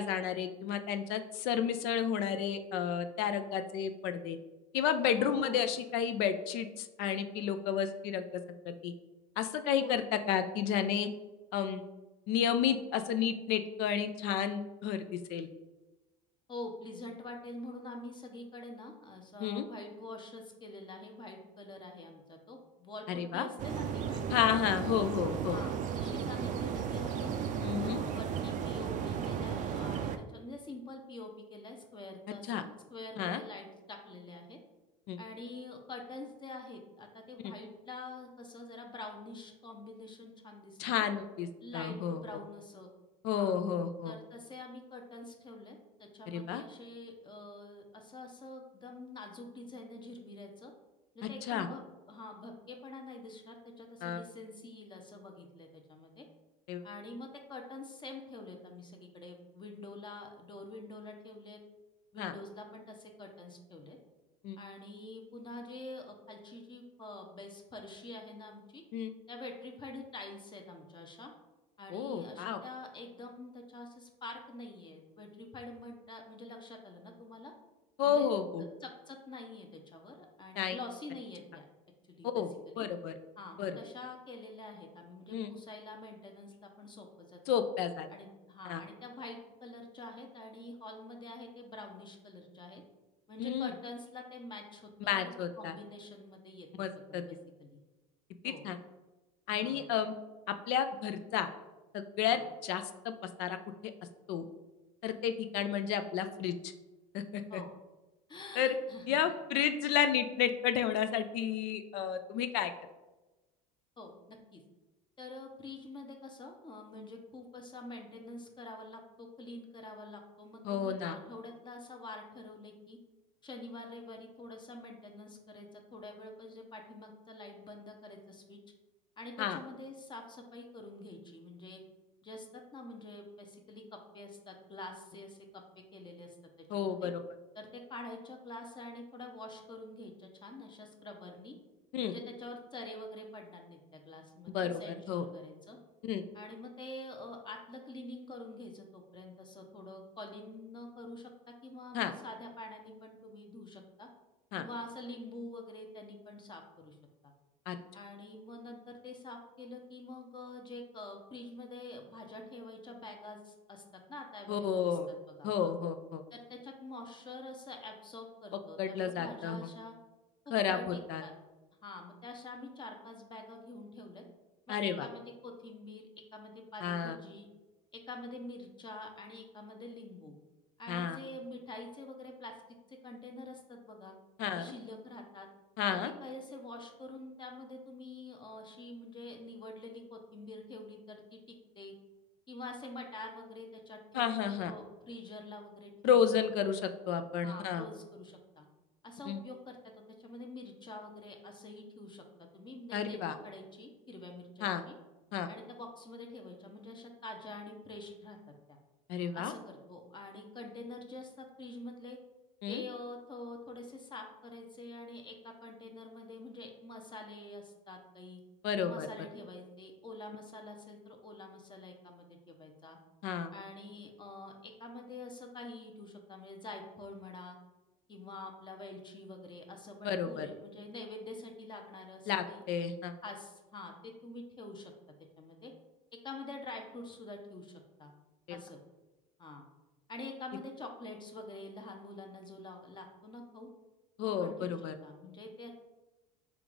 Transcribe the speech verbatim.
जाणारे किंवा त्यांच्यात सरमिसळ होणारे अ, त्या रंगाचे पडदे किंवा बेडरूममध्ये अशी काही बेडशीट्स आणि पिलो कव्हर्सची रंगसंगती असं काही करता का, की ज्याने अं, नियमित असं नीटनेटकं आणि छान घर दिसेल? हो, प्लीझंट वाटेल म्हणून आम्ही सगळीकडे ना असं हं. व्हाईट वॉशच केलेला आहे. व्हाईट कलर आहे आमचा तो. अरे वॉलपुट्टी वाह! असते ना ती हां, हां. हो, हो, हो. हां, तशीच आम्ही केली त्याच्यावर. हं, हं. अ, वरती पी-ओ-पी केलाय आणि त्याच्यावर म्हणजे सिंपल पी-ओ-पी केलाय स्क्वेअरचा अच्छा. असा. हां. स्क्वेअरमध्ये लाईट्स टाकलेले आहेत हं. आणि कर्टन्स जे आहेत, आता ते हं. व्हाईटला कसं जरा ब्राउनिश कॉम्बिनेशन छान दिसतं ना, छान दिसतं. लाईट हो, हो. ब्राउन असं. हो, हां, हो, हो. तर तसे आम्ही कर्टन्स ठेवलेत. अरे त्याच्यामध्ये वाह! असे अ, असं-असं एकदम नाजूक डिझाइन आहे झिरमिऱ्याचं. म्हणजे ते एकदम अच्छा. भप हां, भपकेपणा नाही दिसणार. त्याच्यात असं हां. डिसेन्सी येईल असं बघितलंय त्याच्यामध्ये. ते आणि मग ते कर्टन्स सेम ठेवलेत आम्ही सगळीकडे. विंडोला डोअर विंडोला ठेवलेत. हां. विंडोजला पण तसे कर्टन्स ठेवलेत. हं. आणि पुन्हा जे अ, खालची जी फ बेस फरशी आहे ना आमची, हं. त्या विट्रिफाईड टाइल्स आहेत आमच्या अशा आणि ओह, अशा वॉव! त्या एकदम त्याच्या असं स्पार्क नाहीये. विट्रिफाईड म्हणता म्हणजे लक्षात आलं ना तुम्हाला? हो, म्हणजे हो, हो. चकचक नाहीये त्याच्यावर आणि नाही. ग्लॉसी नाहीयेत अच्छा. त्या ॲक्चुअली हो. बेसिकली. बरं, बरं. हां, मग बरं. तशा केलेल्या आहेत आम्ही म्हणजे हं. पुसायला, मेंटेनन्सला पण सोपं जातं. सोप्या आणि जातील. हां हां. आणि त्या व्हाईट कलरच्या आहेत आणि हॉलमध्ये आहे ते ब्राउनिश कलरच्या आहेत. म्हणजे हं. कर्टन्सला ते मॅच होतं आणि मॅच होतात. कॉम्बिनेशनमध्ये येतं मस्त सगळं दिसतं. बेसिकली. किती हो. छान. आणि हां, अं, आपल्या घरचा सगळ्यात हां. जास्त पसारा कुठे असतो, तर ते ठिकाण म्हणजे आपला फ्रिज. हो. तर या फ्रिजला नीटनेटकं ठेवण्यासाठी अ, तुम्ही काय करता? हो, नक्कीच. तर अ, फ्रिजमध्ये कसं अ, म्हणजे खूप असा मेंटेनन्स करावा लागतो, क्लीन करावा लागतो. मग तो हो मी ना. आठवड्यातला असा वार ठरवले, की शनिवार, रविवारी थोडासा मेंटेनन्स करायचा. थोड्या वेळ म्हणजे पाठीमागचा लाईट बंद करायचा स्विच आणि हां. त्याच्यामध्ये साफ-सफाई करून घ्यायची. म्हणजे जे असतात ना, म्हणजे बेसिकली कप्पे असतात, ग्लासचे असे कप्पे केलेले असतात हो, त्याच्यामध्ये. बरोबर. तर ते काढायच्या ग्लास आणि थोड्या वॉश करून घ्यायच्या छान अशा स्क्रबरनी. हं. म्हणजे त्याच्यावर चरे वगैरे पडणार नाहीत त्या ग्लासमध्ये असं बरोबर. हो. एन्शुअर करायचं. हं. आणि मग ते अ, आतलं क्लिनिंग करून घ्यायचं तोपर्यंत असं थोडं कॉलिननं करू शकता किंवा मग हां, साध्या पाण्याने पण तुम्ही धुऊ शकता हां. किंवा असं लिंबू वगैरे त्यांनी पण साफ करू शकता. अच्छा. आणि मग नंतर ते साफ केलं की मग अ, जे क फ्रिजमध्ये भाज्या ठेवायच्या बॅगाच असतात ना, आता अवेलेबल हो. असतात बघा. हो, हां. हो, हो. तर त्याच्यात मॉइश्चर असं ॲब्सॉर्ब करतं. पकडलं त्यामुळे भाज्या जातं. मग अशा खूप काळ खराब होतात. टिकतात. हां, मग त्या अशा आम्ही चार पाच बॅगा घेऊन ठेवल्यात. मग अरे वाह! एकामध्ये कोथिंबीर, एकामध्ये हां, पालेभाजी, एकामध्ये मिरच्या आणि एकामध्ये लिंबू आणि हां, जे मिठाईचे वगैरे प्लास्टिकचे कंटेनर असतात बघा, जे हां, शिल्लक राहतात, तर ते हां. काही असे वॉश करून त्यामध्ये तुम्ही अ, अशी म्हणजे निवडलेली कोथिंबीर ठेवली तर ती टिकते किंवा असे मटार वगैरे त्याच्यात हां, ठेवून हां, हां. अ, फ्रीजरला वगैरे ठेवलं फ्रोझन करू शकतो आपण. हां, हां. फ्रोज करू शकता. असा हं. उपयोग करता येतो. त्याच्यामध्ये मिरच्या वगैरे असंही ठेवू शकता तुम्ही. ने अरे नेमं वाह! काढायची हिरव्या हां, मिरच्यांची हां. आणि त्या बॉक्समध्ये ठेवायच्या. म्हणजे अशा ताज्या आणि फ्रेश राहतात त्या. अरे वाह! असं करतो आणि कंटेनर जे असतात फ्रिजमधले हं. ते अ, थो थोडेसे साफ करायचे आणि एका कंटेनरमध्ये म्हणजे मसाले असतात काही, ते बरोबर, मसाले बरोबर. ठेवायचे. ओला मसाला असेल तर ओला मसाला एकामध्ये ठेवायचा हां. आणि अ, एकामध्ये असं काहीही ठेवू शकता म्हणजे जायफळ म्हणा किंवा आपला वेलची वगैरे असं पण बरोबर. पूजे म्हणजे नैवेद्यासाठी लागणारं असं काही लागते. हां. खास हां, ते तुम्ही ठेवू शकता त्याच्यामध्ये. एकामध्ये ड्रायफ्रुट्स सुद्धा ठेवू शकता अरे वाह! असं. हां. आणि कित एकामध्ये चॉकलेट्स वगैरे लहान मुलांना जो लाव लागतो ना खाऊ, तो हो, पण ठेवू बरोबर. शकता. म्हणजे ते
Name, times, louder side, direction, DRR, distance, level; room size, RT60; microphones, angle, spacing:
voice 1, 0.0-4.4 4.7-8.2 8.7-8.9 9.4-11.1 11.5-11.8 12.3-15.5 19.4-19.6 23.1-23.5 24.3-25.6 27.6-28.0 32.5-32.6 33.2-33.4 35.1-35.2 40.8-41.5 41.7-42.2 43.2-44.1 46.3-46.6 51.2-51.7 54.0-54.2 56.7-56.8 62.2-62.3 64.4-64.6 68.9-69.1 71.9-72.6 78.0-78.6 80.6-80.8 82.2-82.5 82.8-83.1 83.6-83.8 85.3-85.5 87.5-88.1 88.7-88.8 93.4-93.7 95.1-95.7 96.8-97.2 98.4-98.8 99.5-100.1 100.5-101.5 101.9-103.1 103.4-103.6 104.3-104.4 105.0-106.7 107.1-107.6 108.6-108.7 109.1-112.7 120.6-121.1 129.4-129.6 136.7-137.2 141.9-142.1 144.5-145.3 146.0-146.2 151.9-152.1 154.5-154.6 157.7-157.8 164.5-165.1 165.4-166.2 168.8-169.6 170.5-171.2 174.7-174.9 176.8-177.2 180.9-181.2 184.4-184.6 185.8-186.1 194.1-194.7 196.0-197.9 199.3-199.4 202.9-203.3 204.6-204.8 205.3-205.5 209.1-209.5 212.6-212.8 218.6-219.1 223.2-223.5 230.0-230.5 232.3-233.1 238.5-238.6 244.2-244.9, left 9 dB, 60° left, 10 dB, 0.4 m, -32 dB
voice 2, 5.2-5.6 9.8-9.9 16.5-24.8 25.5-27.4 27.8-34.6 35.2-41.1 41.6-42.9 43.4-43.5 44.0-50.7 51.1-56.3 56.8-61.6 62.1-64.0 64.6-68.8 69.3-71.3 71.8-77.5 78.0-78.3 78.6-81.6 82.1-82.9 83.4-87.4 88.1-92.8 93.3-96.7 97.1-97.8 98.4-98.6 99.5-99.8 102.3-102.4 107.5-107.7 108.3-109.2 114.0-114.6 115.2-123.0 123.4-128.6 129.2-131.8 132.2-137.1 137.5-141.6 142.0-145.8 146.3-154.1 154.6-157.0 157.2-157.3 157.9-165.7 166.3-169.9 170.5-171.3 171.8-174.2 174.7-177.5 177.9-180.4 180.8-182.6 182.9-184.2 184.5-185.5 185.9-191.9 192.5-196.2 196.6-196.7 197.4-198.7 199.0-205.0 205.5-208.4 208.7-208.8 209.3-212.2 212.7-218.4 218.8-223.0 223.5-227.6 228.1-232.6 233.2-234.9 235.4-235.7 236.2-238.1 238.5-238.8 239.4-239.7 240.1-243.7 244.2-245.7, left 2 dB, 25° left, 3 dB, 0.8 m, -47 dB
sound 1, 23.6-30.2, right 7 dB, 45° right, 0.4 m, -35 dB
3.5 x 2.5 x 4.6 m, 1.1 s
hypercardioid pair, 85°, 19 cm